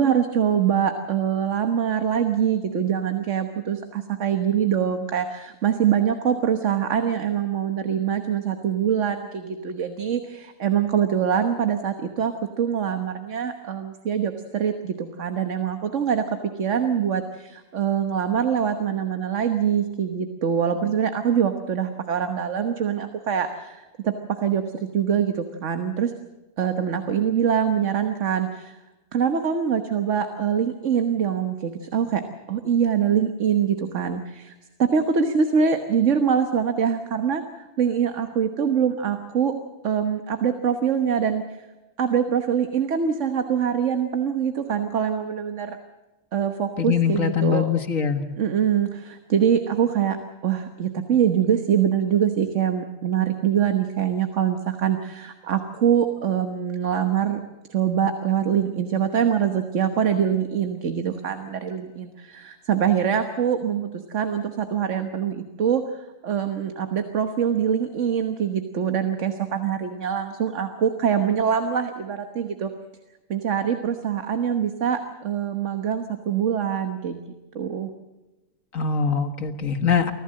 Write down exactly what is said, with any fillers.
Harus coba, eee, lamar lagi gitu, jangan kayak putus asa kayak gini dong, kayak masih banyak kok perusahaan yang emang mau nerima cuma satu bulan kayak gitu. Jadi emang kebetulan pada saat itu aku tuh ngelamarnya, mmm, via Jobstreet gitu kan, dan emang aku tuh nggak ada kepikiran buat, eee, ngelamar lewat mana-mana lagi kayak gitu. Walaupun sebenarnya aku juga waktu itu udah pakai orang dalam, cuman aku kayak tetep pakai Jobstreet juga gitu kan. Terus, eee, temen aku ini bilang menyarankan, "Kenapa kamu nggak coba, eee, LinkedIn?" Dia ngomong kayak gitu, terus aku kayak, "Oh iya ada LinkedIn," gitu kan. S tapi aku tuh di situ sebenarnya jujur males banget ya, karena LinkedIn aku itu belum aku, mmm, update profilnya dan update profil LinkedIn kan bisa satu harian penuh gitu kan, kalau emang bener-bener, eee, fokus Pengen yang kayak kelihatan gitu. bagus ya? Mhm. Jadi aku kayak, wah ya tapi ya juga sih, bener juga sih, kayak menarik juga nih kayaknya kalau misalkan aku, mmm, ngelamar coba lewat LinkedIn, siapa tahu emang rezeki aku ada di LinkedIn, kayak gitu kan, dari LinkedIn. Sampai akhirnya aku memutuskan untuk satu harian penuh itu, mmm, update profil di LinkedIn, kayak gitu. Dan keesokan harinya langsung aku kayak menyelam lah ibaratnya gitu, mencari perusahaan yang bisa, eee, magang satu bulan, kayak gitu. Oh, oke oke. Nah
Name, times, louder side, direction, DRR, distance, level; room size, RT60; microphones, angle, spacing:
voice 1, 0.0-12.3 12.6-16.2 16.5-26.1 26.6-28.8 29.1-32.2 32.5-39.5 39.8-41.4 42.0-45.8 46.3-47.7 48.4-50.2 50.4-57.4 57.7-72.7 73.3-77.2 77.5-77.9, right 8 dB, 65° right, 8 dB, 1.6 m, -24 dB
voice 2, 46.8-48.2 78.7-80.1, left 7 dB, 75° left, 7 dB, 2.1 m, -22 dB
25.0 x 16.0 x 7.7 m, 1.1 s
omnidirectional pair, 1.4 m